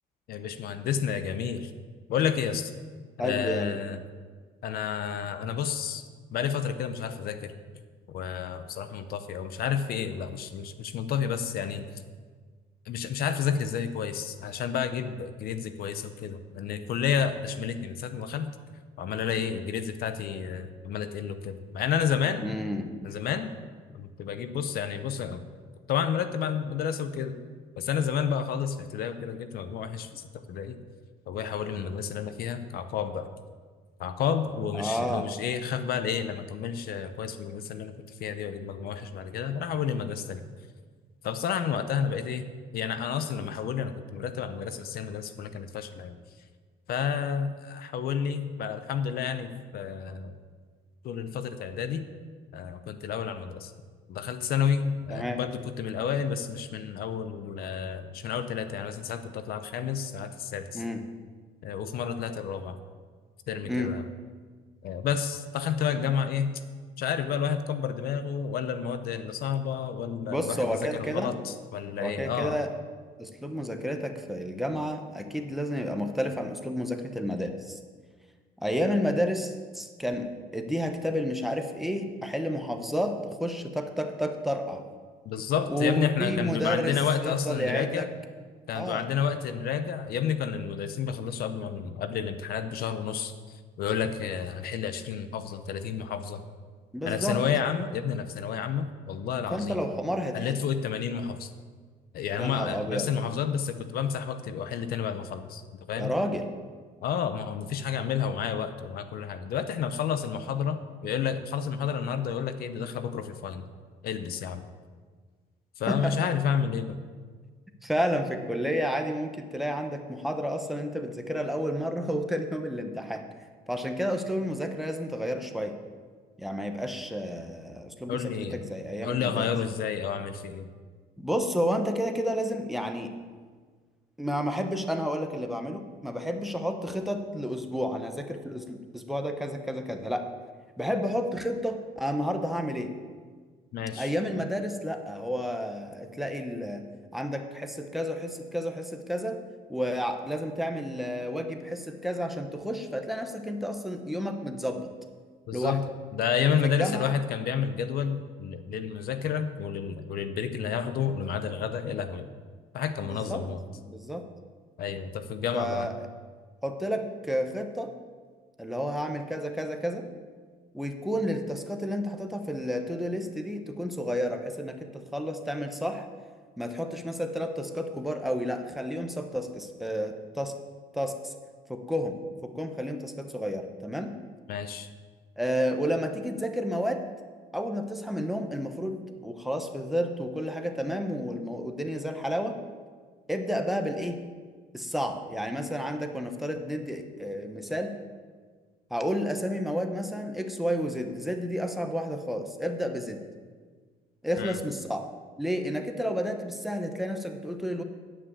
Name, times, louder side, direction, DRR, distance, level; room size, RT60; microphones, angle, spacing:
voice 1, 0.3-1.7 2.1-2.7 3.2-4.0 4.6-7.5 8.1-11.9 12.9-18.5 19.0-22.5 23.0-23.5 23.9-25.4 25.9-27.4 27.8-30.8 31.3-33.3 34.0-37.9 38.2-40.4 41.2-42.5 42.7-46.2 46.9-50.3 51.0-52.0 52.5-53.7 54.1-60.8 61.6-62.8 63.5-64.0 64.8-66.6 67.0-72.6 85.2-88.1 88.7-93.3 93.8-96.4 97.0-99.8 100.3-101.5 102.1-105.6 105.9-106.1 107.0-113.6 114.0-114.6 115.8-117.0 128.1-128.7 129.0-130.7 143.7-144.1 155.5-155.8 156.1-162.3 162.7-163.6 164.8-165.9 184.5-184.9 204.4-204.6, left 8 dB, 65° left, 10 dB, 0.7 m, -30 dB
voice 2, 3.2-3.8 22.4-22.9 34.7-35.3 55.1-55.4 60.7-61.0 63.6-64.0 70.2-71.3 72.0-72.7 73.2-77.8 78.6-84.8 85.7-88.1 88.7-89.0 96.9-97.4 99.5-100.6 102.4-103.1 105.9-106.5 115.9-116.1 117.8-123.2 123.7-125.8 126.4-129.5 131.2-133.2 134.2-140.3 140.8-142.9 144.0-146.8 147.1-149.4 149.7-154.9 155.5-155.8 156.6-157.1 163.0-163.4 163.8-164.3 165.5-166.1 166.6-168.0 168.6-170.1 170.7-176.1 176.6-180.6 180.9-181.3 181.7-184.2 185.4-187.0 187.5-192.6 193.3-194.3 194.7-197.9 198.9-203.2 204.2-205.1 205.4-207.8, equal, ahead, 6 dB, 0.9 m, -31 dB
9.7 x 5.8 x 8.1 m, 1.5 s
cardioid pair, 110°, 17 cm